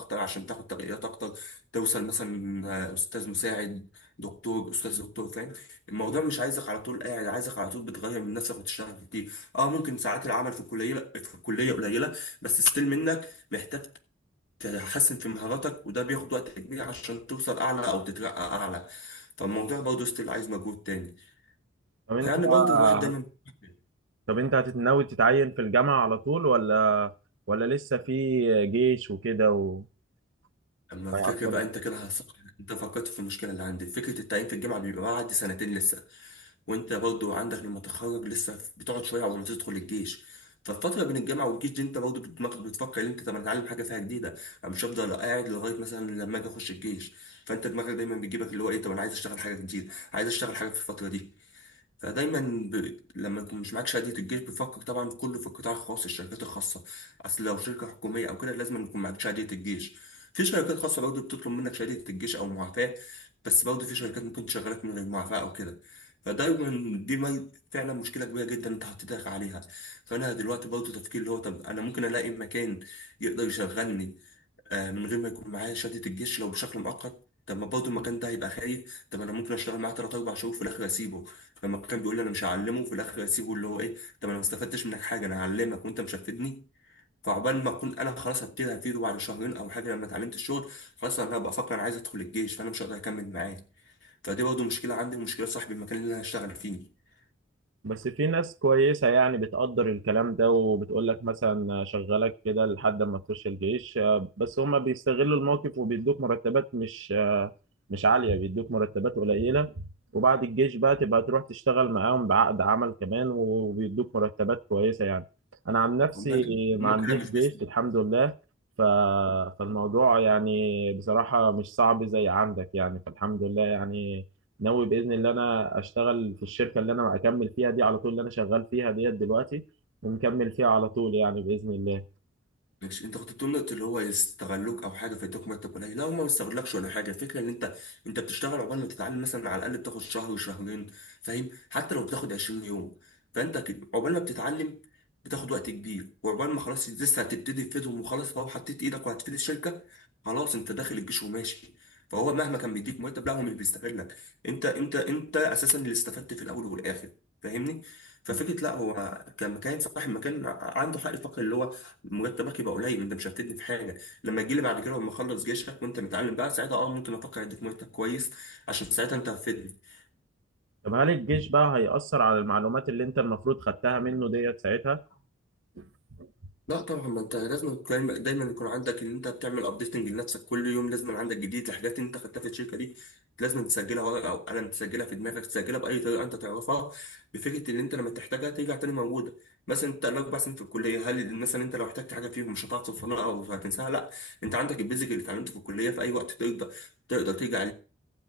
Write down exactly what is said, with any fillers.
اكتر عشان تاخد ترقيات اكتر، توصل مثلا استاذ مساعد، دكتور، استاذ دكتور، فاهم؟ الموضوع مش عايزك على طول قاعد، عايزك على طول بتغير من نفسك وتشتغل كتير. اه ممكن ساعات العمل في الكليه في الكليه قليله، بس ستيل منك محتاج تحسن في مهاراتك، وده بياخد وقت كبير عشان توصل اعلى او تترقى اعلى. فالموضوع برضه ستيل عايز مجهود تاني. طب انت يعني برضه الواحد دايما. طب انت هتتناوي تتعين في الجامعة على طول، ولا ولا لسه في جيش وكده و... اما الفكره بقى، انت كده هتص- انت فكرت في المشكله اللي عندي. فكره التعيين في الجامعه بيبقى بعد سنتين لسه، وانت برضو عندك لما تتخرج لسه بتقعد شويه على ما تدخل الجيش. فالفتره بين الجامعه والجيش دي انت برضو دماغك بتفكر ان انت طب أنا اتعلم حاجه فيها جديده، انا مش هفضل قاعد لغايه مثلا لما اجي اخش الجيش. فانت دماغك دايما بيجيبك اللي هو ايه، طب انا عايز اشتغل حاجه جديده، عايز اشتغل حاجه في الفتره دي. فدايما ب... لما يكون مش معاك شهاده الجيش بتفكر طبعا كله في القطاع الخاص، الشركات الخاصه. اصل لو شركه حكوميه او كده لازم يكون معاك شهاده الجيش. في شركات خاصه برضه بتطلب منك شهاده الجيش او معافاه، بس برضه في شركات ممكن تشغلك من غير معافاه او كده. فدايما دي ما- فعلا مشكله كبيره جدا انت حطيتك عليها. فانا دلوقتي برضه تفكير اللي هو طب انا ممكن الاقي مكان يقدر يشغلني آه، من غير ما يكون معايا شهاده الجيش لو بشكل مؤقت. طب ما برضه المكان ده هيبقى خايف، طب انا ممكن اشتغل معاه تلات اربع شهور في الاخر اسيبه. لما كان بيقول لي انا مش هعلمه في الاخر اسيبه، اللي هو ايه، طب انا ما استفدتش منك حاجه، انا هعلمك وانت مش هتفيدني. فعقبال ما اكون انا خلاص هبتدي هفيده بعد شهرين او حاجه لما اتعلمت الشغل، خلاص انا هبقى افكر انا عايز ادخل الجيش، فانا مش هقدر اكمل معاه. فدي برضه مشكله عندي ومشكله صاحب المكان اللي انا هشتغل فيه. بس في ناس كويسة يعني بتقدر الكلام ده، وبتقول لك مثلا شغلك كده لحد ما تخش الجيش، آه، بس هما بيستغلوا الموقف وبيدوك مرتبات مش آه، مش عالية، بيدوك مرتبات قليلة. وبعد الجيش بقى تبقى تروح تشتغل معاهم بعقد عمل كمان، وبيدوك مرتبات كويسة يعني. أنا عن نفسي والله ما هما كده عنديش مش جيش بيسمعوا. الحمد لله. ف... فالموضوع يعني بصراحة مش صعب زي عندك يعني، فالحمد لله يعني. ناوي باذن الله انا اشتغل في الشركه اللي انا اكمل فيها دي على طول، اللي انا شغال فيها ديت دلوقتي، ومكمل فيها على طول يعني باذن الله. مش انت كنت بتقول نقطة اللي هو يستغلوك او حاجه فيدوك مرتب قليل؟ لا، هم ما بيستغلكش ولا حاجه. الفكره ان انت انت بتشتغل عقبال ما تتعلم، مثلا على الاقل بتاخد شهر وشهرين، فاهم؟ حتى لو بتاخد عشرين يوم، فانت كده عقبال ما بتتعلم بتاخد وقت كبير، وعقبال ما خلاص لسه هتبتدي تفيدهم وخلاص اهو حطيت ايدك وهتفيد الشركه، خلاص انت داخل الجيش وماشي. فهو مهما كان بيديك مرتب، لا هو مش بيستغلك. انت انت انت اساسا اللي استفدت في الاول والاخر، فاهمني؟ ففكره لا، هو كمكان صاحب المكان عنده حق يفكر اللي هو مرتبك يبقى قليل، انت مش هتفيدني في حاجه. لما تجي لي بعد كده لما اخلص جيشك وانت متعلم بقى، ساعتها اه ممكن افكر اديك مرتب كويس عشان ساعتها انت هتفيدني. طب هل الجيش بقى هيأثر على المعلومات اللي انت المفروض خدتها منه ديت ساعتها؟ لا طبعا، ما انت لازم دايما دايما يكون عندك ان انت بتعمل ابديتنج لنفسك كل يوم، لازم عندك جديد الحاجات اللي انت خدتها في الشركه دي، لازم تسجلها ورقه او قلم، تسجلها في دماغك، تسجلها باي طريقه انت تعرفها، بفكره ان انت لما تحتاجها ترجع تاني موجوده. مثلا انت الاربع سنين في الكليه، هل مثلا انت لو احتجت حاجه فيهم مش هتعرف توصلها او هتنساها؟ لا، انت عندك البيزك اللي اتعلمته في الكليه، في اي وقت تقدر تقدر ترجع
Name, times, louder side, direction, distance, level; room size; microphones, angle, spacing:
voice 1, 0.0-3.9 4.2-13.9 14.6-21.2 22.2-23.3 23.6-23.7 30.9-51.7 52.0-74.2 74.7-77.2 77.5-86.6 87.2-93.7 94.2-96.9 116.1-116.5 116.8-117.4 132.8-143.0 143.3-144.8 145.2-151.7 152.1-157.1 157.4-169.8 176.7-183.1 183.4-189.4 189.7-197.7, left 1 dB, 75° left, 2.8 m, -32 dB
voice 2, 22.1-23.1 24.3-27.1 27.5-29.8 31.1-31.6 97.8-107.5 107.9-109.7 110.1-115.2 115.7-118.3 118.8-124.2 124.6-129.6 130.0-132.0 170.8-175.0 175.8-175.9 176.2-176.3, right 4 dB, 85° right, 0.8 m, -25 dB
15.0 x 5.4 x 9.4 m
head